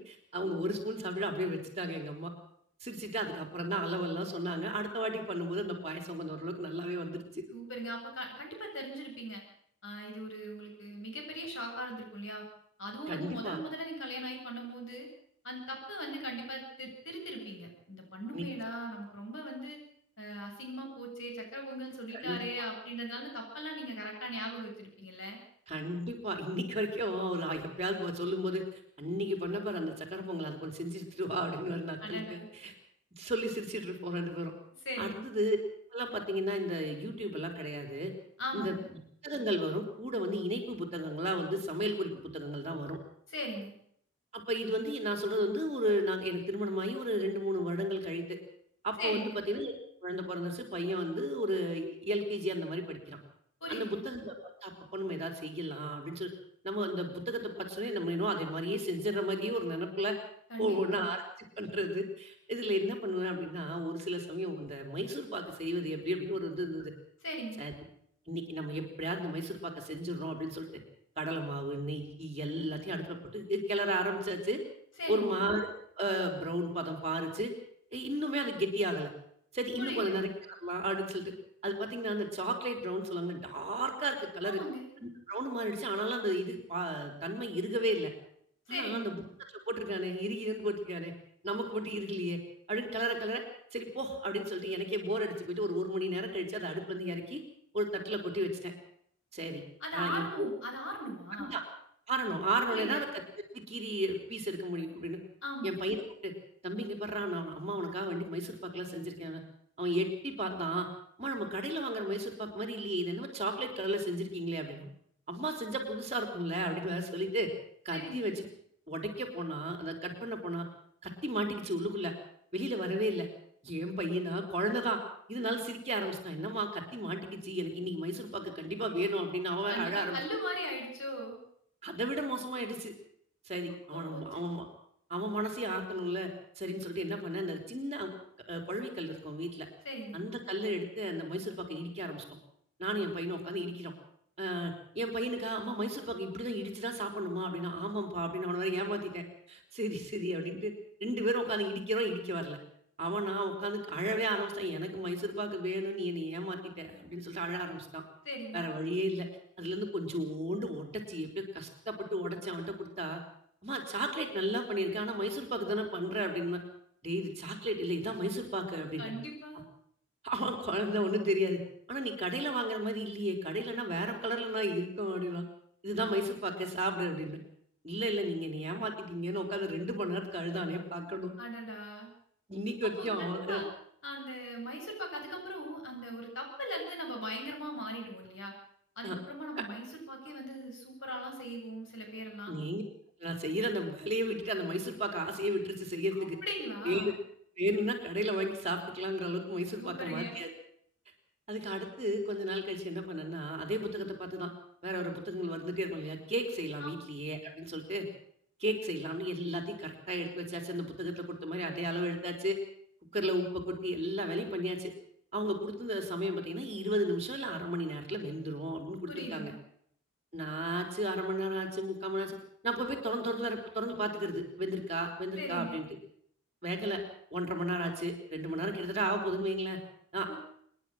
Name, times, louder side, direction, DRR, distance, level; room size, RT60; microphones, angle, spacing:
voice 1, 0.0-2.3 2.8-7.4 13.1-13.6 18.3-18.4 22.1-22.7 25.7-28.6 29.0-32.7 33.2-34.5 35.0-35.6 35.9-38.1 38.5-38.8 39.2-43.0 44.3-48.4 48.8-49.7 50.0-53.2 53.7-56.3 56.6-60.2 60.6-61.2 61.6-66.9 67.6-67.7 68.3-70.8 71.2-74.6 75.1-75.7 76.0-77.5 77.9-79.1 79.5-81.3 81.6-84.6 85.0-88.1 88.7-89.2 89.7-91.1 91.4-92.4 92.7-93.4 93.7-97.4 97.7-98.7 99.3-99.6 99.9-100.5 101.4-101.6 102.1-103.2 103.5-105.2 105.6-106.3 106.6-109.4 109.8-110.9 111.2-114.9 115.3-117.5 117.9-118.4 118.9-120.7 121.0-122.1 122.5-123.3 123.6-125.0 125.3-130.2 131.8-132.9 133.5-134.7 135.1-136.3 136.6-138.2 138.5-139.7 140.1-142.4 142.8-143.9 144.4-150.7 151.0-152.6 153.0-158.0 158.5-159.3 159.6-163.2 163.6-166.6 167.0-169.1 170.2-171.6 171.9-175.4 175.8-177.4 177.8-181.3 182.5-183.6 189.0-189.2 192.5-192.8 193.2-196.4 196.8-197.1 197.6-200.5 201.5-204.5 204.8-208.1 208.6-212.6 213.1-214.9 215.3-219.5 220.3-222.4 222.6-225.9 226.6-227.0 227.3-229.8 230.1-230.3, equal, 30° right, 5 dB, 3.8 m, -34 dB
voice 2, 7.5-9.4 9.8-12.4 12.8-15.1 15.4-19.8 20.2-25.4 32.0-32.5 34.8-35.3 38.4-38.9 43.3-43.7 49.0-49.4 53.6-54.1 60.5-61.0 67.2-67.6 75.0-75.4 79.8-80.2 84.4-84.9 88.7-89.1 99.8-101.6 102.6-103.0 105.4-105.8 117.9-118.3 129.7-131.4 133.7-134.4 139.8-140.2 158.2-158.7 169.0-169.6 181.4-182.1 183.0-183.7 184.0-188.5 189.0-192.5 196.1-197.2 199.8-200.4 206.8-206.9 219.1-219.6 225.4-225.8 230.3-230.4, equal, 80° left, 3 dB, 7.8 m, -39 dB
26.5 x 11.0 x 8.9 m, 0.65 s
head